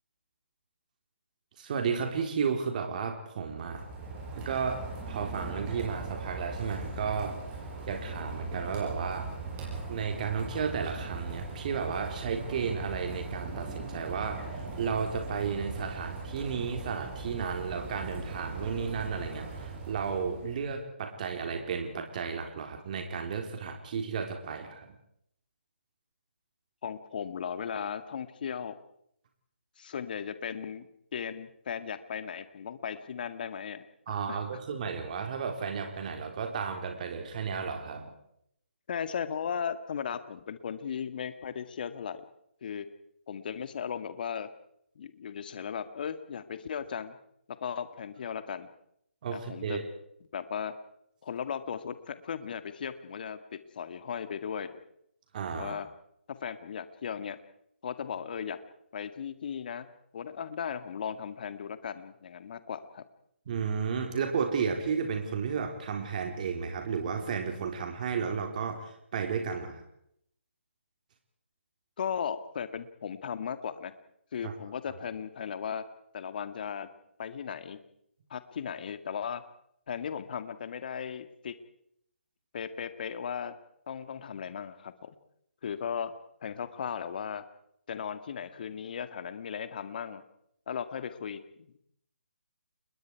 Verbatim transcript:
สวัสดีครับพี่คิวคือแบบว่าผมอ่ะก็พอฟังเรื่องพี่มาสักพักแล้วใช่ไหมก็อยากถามเหมือนกันว่าแบบว่าในการท่องเที่ยวแต่ละครั้งเนี่ยพี่แบบว่าใช้เกณฑ์อะไรในการตัดสินใจว่าเราจะไปในสถานที่นี้สถานที่นั้นแล้วการเดินทางนู่นนี่นั่นอะไรเงี้ยเราเลือกปัจจัยอะไรเป็นปัจจัยหลักเหรอครับในการเลือกสถานที่ที่เราจะไปอะครับของผมเหรอเวลาท่องเที่ยวส่วนใหญ่จะเป็นเกณฑ์แฟนอยากไปไหนผมต้องไปที่นั่นได้ไหมอ่ะอ๋อก็คือหมายถึงว่าถ้าแบบแฟนอยากไปไหนเราก็ตามกันไปเลยแค่เนี้ยเหรอครับใช่ใช่เพราะว่าธรรมดาผมเป็นคนที่ไม่ค่อยได้เที่ยวเท่าไหร่คือผมจะไม่ใช่อารมณ์แบบว่าอยู่อยู่เฉยๆแล้วแบบเอออยากไปเที่ยวจังแล้วก็แพลนเที่ยวแล้วกันโอเค แต่ผมจะแบบว่าคนรอบๆตัวสมมติเพื่อนผมอยากไปเที่ยวผมก็จะติดสอยห้อยไปด้วยอ่หรือว่าาถ้าแฟนผมอยากเที่ยวเงี้ยเขาก็จะบอกเอออยากไปที่ที่นี่นะผมก็อ่ะได้นะผมลองทำแพลนดูแล้วกันอย่างนั้นมากกว่าครับ อืมแล้วปกติอ่ะพี่จะเป็นคนที่แบบทำแผนเองไหมครับหรือว่าแฟนเป็นคนทำให้แล้วเราก็ไปด้วยกันมาก็เปิดเป็นผมทำมากกว่านะคือคผมก็จะรับแพลนแพลนแหละว่าแต่ละวันจะไปที่ไหนพักที่ไหนแต่ว่าแพลนที่ผมทำมันจะไม่ได้ฟิกเป๊ะเป๊ะเป๊ะว่าต้องต้องทำอะไรบ้างครับผมคือก็แพลนคร่าวๆแหละว่าจะนอนที่ไหนคืนนี้แล้วแถวนั้นมีอะไรให้ทำมั่งแล้วเราค่อยไปคุย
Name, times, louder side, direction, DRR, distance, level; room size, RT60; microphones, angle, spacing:
voice 1, 1.6-3.9 4.3-4.8 5.1-7.4 7.9-9.3 9.9-25.0 34.1-38.1 49.2-49.8 55.3-55.8 63.5-69.8 74.4-74.5, right 6 dB, 40° right, 4 dB, 3.9 m, -33 dB
Rain, 3.5-20.8, right 3 dB, 20° right, 7.6 m, -40 dB
voice 2, 26.8-28.7 29.8-30.9 31.1-34.4 38.9-42.2 42.6-42.9 43.3-44.5 45.0-47.2 47.6-48.7 49.3-49.8 50.3-50.7 51.2-54.8 55.5-55.9 56.3-57.4 57.8-58.6 58.9-59.9 60.1-63.0 72.0-73.9 74.3-75.9 76.1-76.9 77.2-77.8 78.3-79.4 79.9-81.6 82.5-83.6 83.9-85.2 85.6-87.5 87.9-90.2 90.7-91.8, left 7 dB, 45° left, 11 dB, 2.0 m, -36 dB
29.5 x 21.0 x 4.7 m, 0.74 s
figure-of-eight pair, 150°, 7 cm